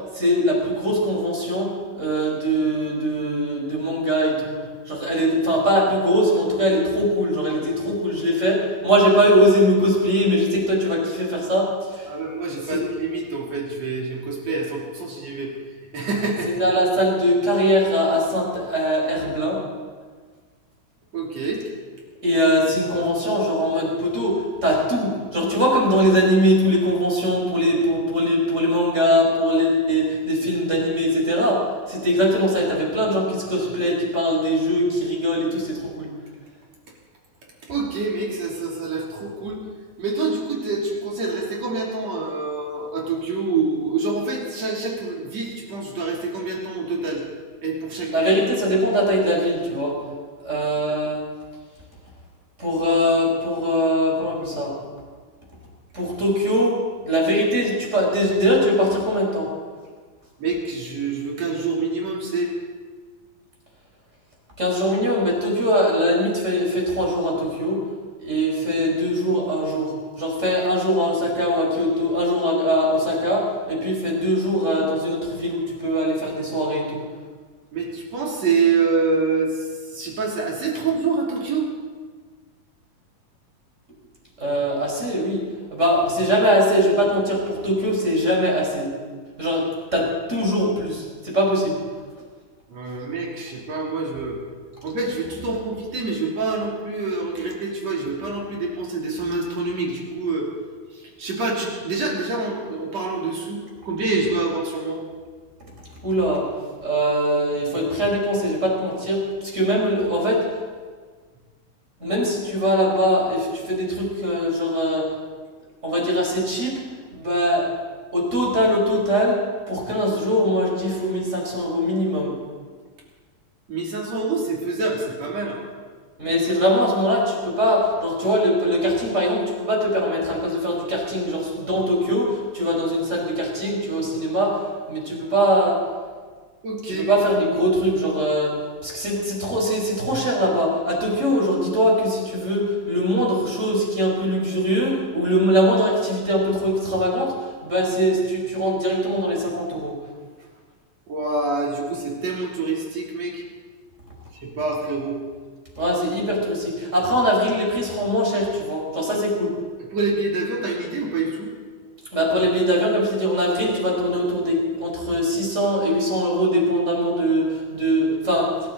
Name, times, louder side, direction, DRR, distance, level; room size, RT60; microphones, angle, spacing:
voice 1, 0.1-12.1 12.7-12.8 16.6-19.6 22.2-36.1 48.1-50.0 50.4-51.2 52.6-54.7 55.9-59.5 64.6-67.8 68.2-77.1 84.4-88.9 89.4-91.8 106.0-106.5 106.8-110.5 112.0-115.1 115.8-116.8 117.1-117.7 118.1-122.4 126.2-135.8 136.9-150.0 155.8-159.5 162.1-168.5, equal, 20° right, -2 dB, 4.7 m, -21 dB
voice 2, 12.1-15.5 15.9-16.5 21.1-21.6 37.7-39.6 40.0-47.2 47.6-48.3 60.4-62.5 77.7-81.7 92.7-94.4 94.8-100.5 100.9-105.0 123.7-125.6 136.6-137.1 151.1-153.4 154.4-155.2 159.9-161.5, right 3 dB, 50° right, -2 dB, 4.0 m, -26 dB
25.5 x 14.0 x 4.0 m, 1.5 s
omnidirectional pair, 4.0 m